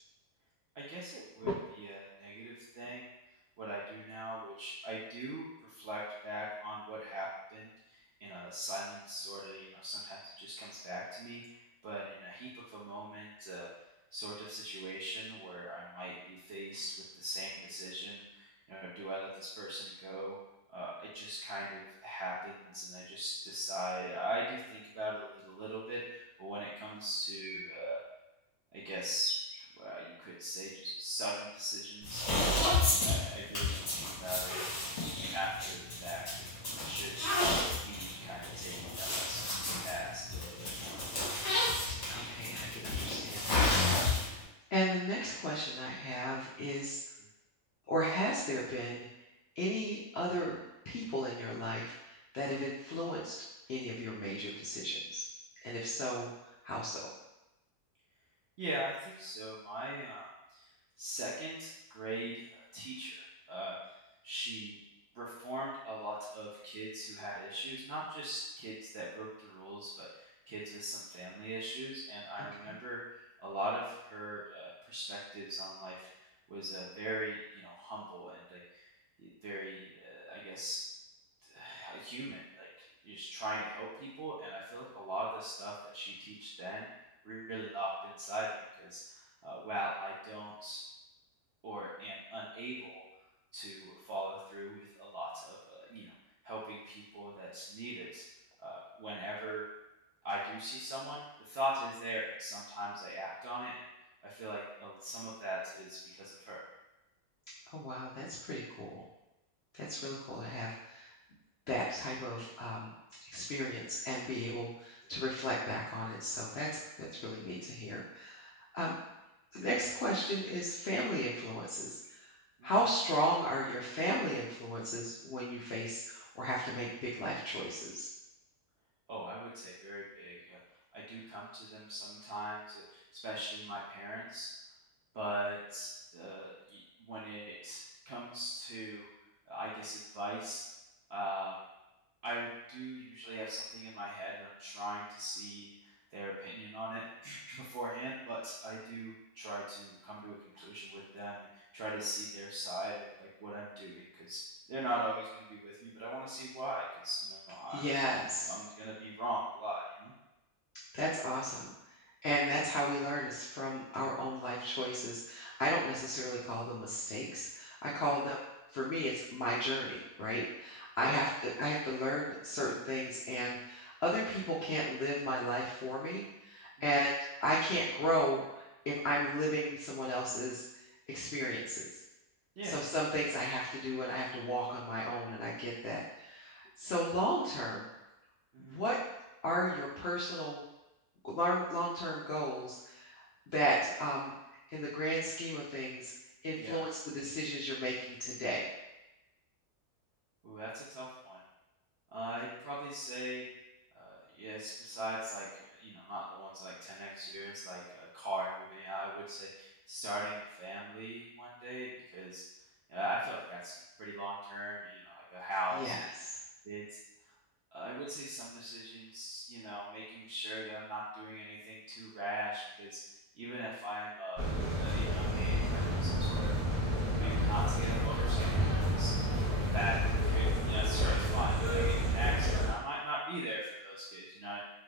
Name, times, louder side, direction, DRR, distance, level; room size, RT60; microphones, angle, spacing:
voice 1, 0.7-1.5 1.8-3.1 3.6-11.4 11.8-13.7 14.1-16.9 17.1-20.4 20.7-28.0 28.7-35.0 35.3-37.1 37.8-41.0 58.6-60.7 61.0-63.7 64.2-64.8 65.1-78.9 79.2-80.8 81.5-82.7 83.0-86.9 87.2-90.8 91.6-93.0 93.5-96.1 96.4-98.2 98.6-99.6 100.2-103.8 104.2-106.6 117.3-117.4 122.6-122.7 129.1-130.6 130.9-134.5 135.1-139.1 139.5-140.6 141.1-141.6 142.2-154.4 154.7-157.9 158.4-160.1 168.2-168.3 171.0-171.3 176.8-176.9 182.6-182.8 188.5-188.8 196.6-196.8 200.4-201.4 202.1-203.4 203.9-212.4 212.9-213.7 214.0-215.9 216.6-217.0 217.7-223.0 223.3-226.5 227.0-228.5 228.8-229.1 229.5-229.9 230.2-234.6, right 1 dB, 70° right, -6 dB, 0.6 m, -41 dB
sound 1, 32.0-44.4, left 2 dB, 50° left, 1.2 m, -32 dB
voice 2, 42.1-44.4 44.7-47.0 47.9-49.1 49.6-53.4 53.7-55.3 55.6-57.1 72.4-72.7 107.7-109.0 109.7-111.1 111.7-112.9 113.2-118.9 119.5-122.3 122.6-128.1 157.7-158.5 160.9-161.9 162.2-180.6 181.1-182.0 182.6-187.9 188.6-189.0 189.4-190.6 191.2-194.3 194.7-196.1 196.4-198.7 215.7-216.0, equal, 80° left, -4 dB, 0.5 m, -35 dB
sound 2, 224.4-232.7, equal, 35° right, 1.3 m, -30 dB
3.2 x 3.0 x 2.3 m, 0.95 s
omnidirectional pair, 1.6 m